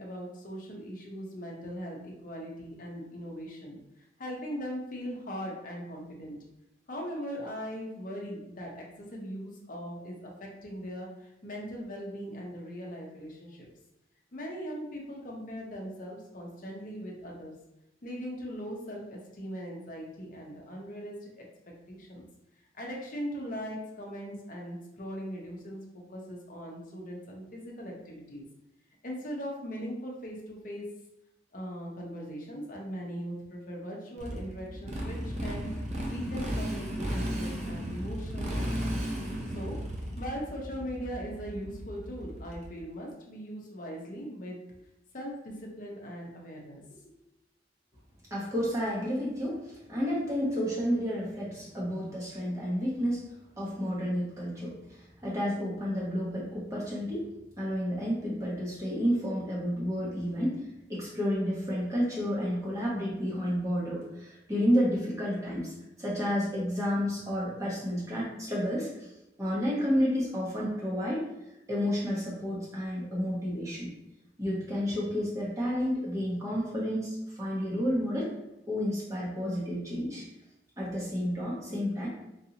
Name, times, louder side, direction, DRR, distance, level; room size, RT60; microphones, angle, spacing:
voice 1, 0.0-3.8 4.2-6.4 6.9-13.7 14.3-17.5 18.0-21.4 21.9-22.2 22.8-25.8 26.1-28.4 29.0-30.9 31.5-35.7 36.0-38.7 39.6-39.9 40.2-44.6 45.1-47.1, equal, 45° left, -1 dB, 0.7 m, -40 dB
Motorcycle, 34.2-42.8, equal, 35° right, 0.6 m, -34 dB
voice 2, 48.3-49.6 49.9-53.2 53.6-54.7 55.2-57.2 57.6-60.6 60.9-65.7 66.0-68.9 69.4-71.3 71.7-73.9 74.4-78.3 78.7-80.2 80.8-82.1, equal, 15° right, -6 dB, 1.0 m, -30 dB
3.9 x 2.6 x 2.8 m, 0.90 s
head